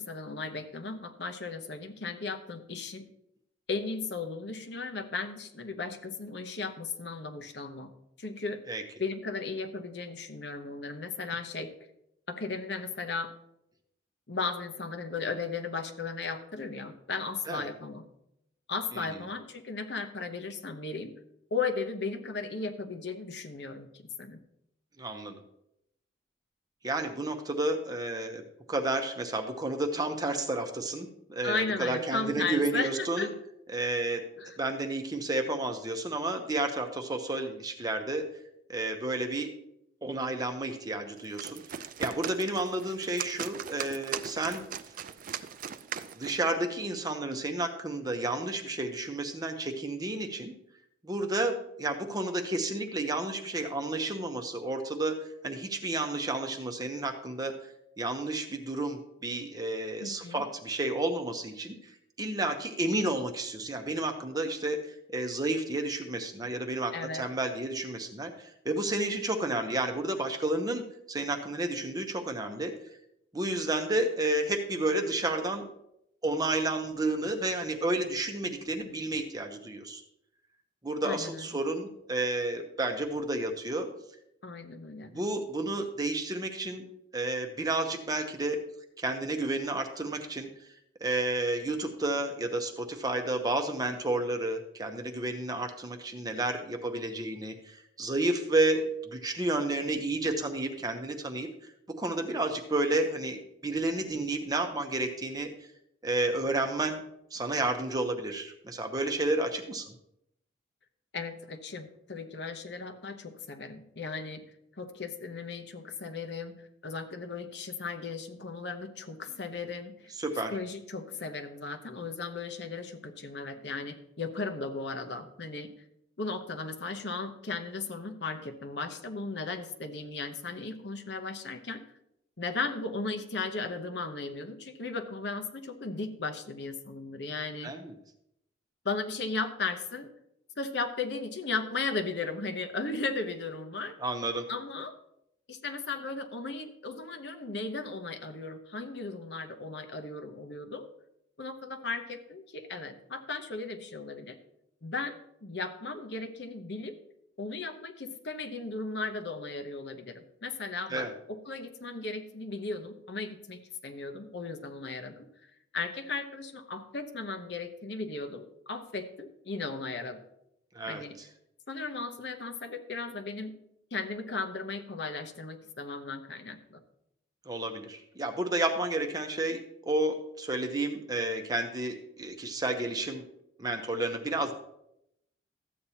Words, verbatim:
senden onay beklemem. Hatta şöyle söyleyeyim, kendi yaptığım işin en iyisi olduğunu düşünüyorum ve ben dışında bir başkasının o işi yapmasından da hoşlanmam. Çünkü Peki. benim kadar iyi yapabileceğini düşünmüyorum onların. Mesela şey, akademide mesela bazı insanlar hani böyle ödevlerini başkalarına yaptırır ya, ben asla Evet. yapamam. Hı Asla hı. yapamam çünkü ne kadar para verirsem vereyim, o ödevi benim kadar iyi yapabileceğini düşünmüyorum kimsenin. Anladım. Yani, bu noktada, eee, bu kadar mesela bu konuda tam ters taraftasın. Eee, bu Aynen kadar öyle, tam kendine tersi. güveniyorsun. Eee, "Benden iyi kimse yapamaz." diyorsun ama diğer tarafta sosyal ilişkilerde, eee, böyle bir onaylanma ihtiyacı duyuyorsun. Ya, burada benim anladığım şey şu: Eee, sen dışarıdaki insanların senin hakkında yanlış bir şey düşünmesinden çekindiğin için burada, ya, bu konuda kesinlikle yanlış bir şey anlaşılmaması, ortada, hani, hiçbir yanlış anlaşılma, senin hakkında yanlış bir durum, bir, eee, Hı hı. sıfat, bir şey olmaması için illaki emin olmak istiyorsun. Yani, benim hakkımda, işte, eee, zayıf diye düşünmesinler ya da benim hakkımda Evet. tembel diye düşünmesinler ve bu senin için çok önemli. Yani, burada başkalarının senin hakkında ne düşündüğü çok önemli. Bu yüzden de, eee, hep bir böyle dışarıdan onaylandığını ve, hani, öyle düşünmediklerini bilme ihtiyacı duyuyorsun. Burada Aynen asıl öyle. sorun, eee, bence burada yatıyor. Aynen öyle, evet. Bu bunu değiştirmek için, eee, birazcık belki de kendine güvenini arttırmak için, eee, YouTube'da ya da Spotify'da bazı mentorları, kendine güvenini arttırmak için neler yapabileceğini, zayıf ve güçlü yönlerini iyice tanıyıp, kendini tanıyıp, bu konuda birazcık böyle, hani, birilerini dinleyip ne yapman gerektiğini, eee, öğrenmen sana yardımcı olabilir. Mesela böyle şeylere açık mısın? Evet, açığım. Tabii ki böyle şeyleri hatta çok severim. Yani podcast dinlemeyi çok severim. Özellikle de böyle kişisel gelişim konularını çok severim. Süper. Psikoloji çok severim zaten. O yüzden böyle şeylere çok açığım, evet. Yani yaparım da bu arada. Hani bu noktada mesela şu an kendimde sorunu fark ettim. Başta bunu neden istediğimi, yani seninle ilk konuşmaya başlarken neden bu ona ihtiyacı aradığımı anlayamıyordum. Çünkü bir bakıma ben aslında çok da dik başlı bir insanımdır. Yani Evet. bana bir şey yap dersin, sırf yap dediğin için yapmaya da bilirim. Hani öyle de bir durum var. Anladım. Ama, işte, mesela böyle onayı o zaman diyorum neyden onay arıyorum, hangi durumlarda onay arıyorum oluyordum. Bu noktada fark ettim ki evet, hatta şöyle de bir şey olabilir. Ben yapmam gerekeni bilip onu yapmak istemediğim durumlarda da onay arıyor olabilirim. Mesela bak, Evet. okula gitmem gerektiğini biliyordum ama gitmek istemiyordum. O yüzden onay aradım. Erkek arkadaşımı affetmemem gerektiğini biliyordum. Affettim, yine onay aradım. Hani, Evet. sanıyorum altında yatan sebep biraz da benim kendimi kandırmayı kolaylaştırmak istememden kaynaklı. Olabilir. Ya, burada yapman gereken şey o söylediğim, eee, kendi, eee, kişisel gelişim mentorlarını biraz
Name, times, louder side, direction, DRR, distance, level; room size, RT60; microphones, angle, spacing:
voice 1, 0.0-3.1 3.7-7.9 8.2-8.6 9.0-11.7 12.3-13.3 14.3-18.0 18.7-21.1 21.5-24.4 31.4-33.3 34.4-34.6 60.0-60.4 66.9-67.2 81.0-81.5 84.4-85.2 111.1-114.5 114.8-120.1 120.5-125.7 126.2-131.8 132.4-137.7 138.8-140.1 140.6-143.9 144.5-144.9 145.5-150.9 151.4-154.4 154.8-156.9 157.4-165.3 165.7-170.2 170.9-171.2 171.7-173.5 173.9-176.8, left 4 dB, 65° left, 7 dB, 0.9 m, -36 dB
voice 2, 25.0-25.4 26.8-28.4 28.7-33.3 33.7-34.2 34.6-38.3 38.7-39.5 40.0-44.6 46.1-50.5 51.0-55.2 55.4-57.7 58.0-61.8 62.2-72.7 73.3-75.6 76.2-80.0 80.8-83.9 85.1-86.8 87.1-88.6 89.0-90.5 91.0-105.5 106.0-107.0 107.3-109.8 120.1-120.5 137.6-137.8 144.0-144.5 160.9-161.1 170.7-171.0 177.5-183.2 183.6-184.5, right 2 dB, 20° right, 6 dB, 0.8 m, -31 dB
sound 1, 41.2-46.5, right 7 dB, 50° right, 0.4 m, -39 dB
13.5 x 8.4 x 2.8 m, 0.79 s
head